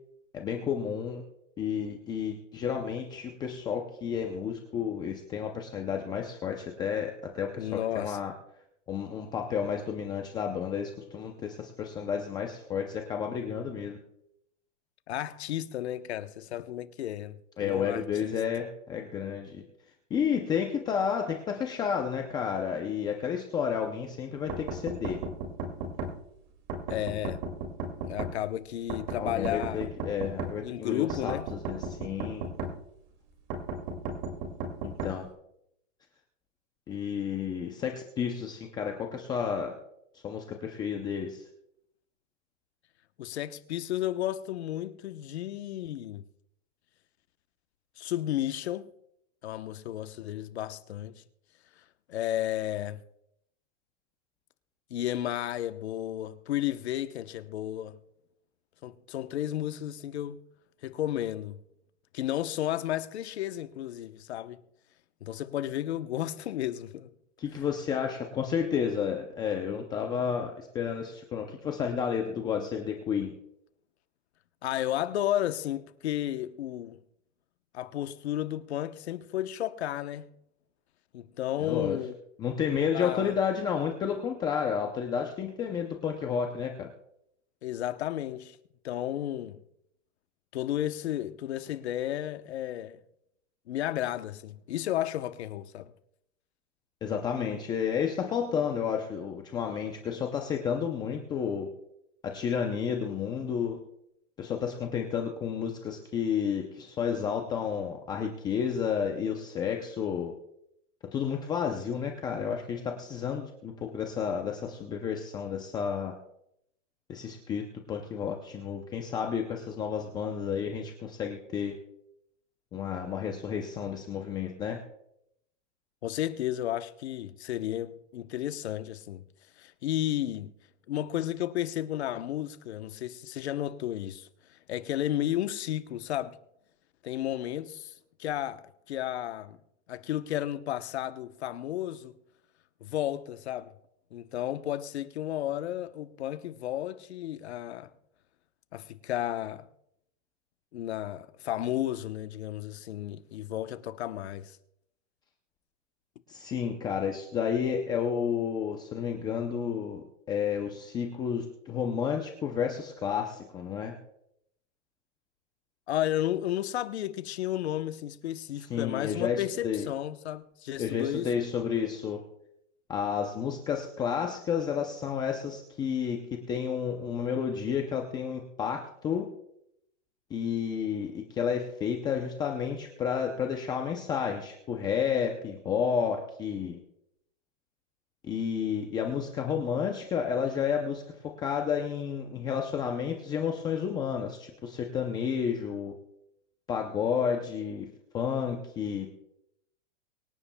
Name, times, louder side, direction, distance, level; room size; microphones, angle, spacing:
voice 1, 0.3-1.2 1.6-8.3 8.9-14.0 17.6-19.6 20.1-25.2 29.2-32.4 34.8-35.3 36.9-39.8 40.2-41.5 67.4-73.3 81.6-82.0 82.4-86.9 97.0-101.7 102.2-103.8 104.4-110.3 111.1-116.1 117.1-117.6 117.9-121.8 122.7-124.8 156.3-160.0 160.3-164.0 168.7-169.9 170.8-172.2 172.9-179.3 180.3-186.8 188.2-195.9 196.7-199.1, left 7 dB, 10° left, 0.6 m, -31 dB
voice 2, 7.6-8.2 15.1-18.4 26.9-27.4 28.1-29.9 30.6-31.5 43.2-46.2 48.0-48.9 49.4-51.2 52.1-53.0 54.9-58.0 58.8-60.4 60.8-61.6 62.1-64.6 65.2-67.1 74.6-77.0 77.7-80.3 81.1-82.1 82.9-83.3 87.6-88.6 88.8-89.6 90.5-93.0 93.7-95.9 126.0-129.2 129.6-130.5 130.9-136.4 137.0-137.9 138.2-139.6 139.9-142.1 142.8-143.7 144.1-147.9 148.7-149.6 150.7-154.6 165.9-171.3, left 12 dB, 60° left, 1.0 m, -33 dB
sound 1, 24.5-26.1 26.7-28.3 28.9-30.5 31.1-32.7 33.5-35.1, right 3 dB, 40° right, 2.5 m, -34 dB
24.0 x 9.7 x 2.3 m
hypercardioid pair, 155°, 37 cm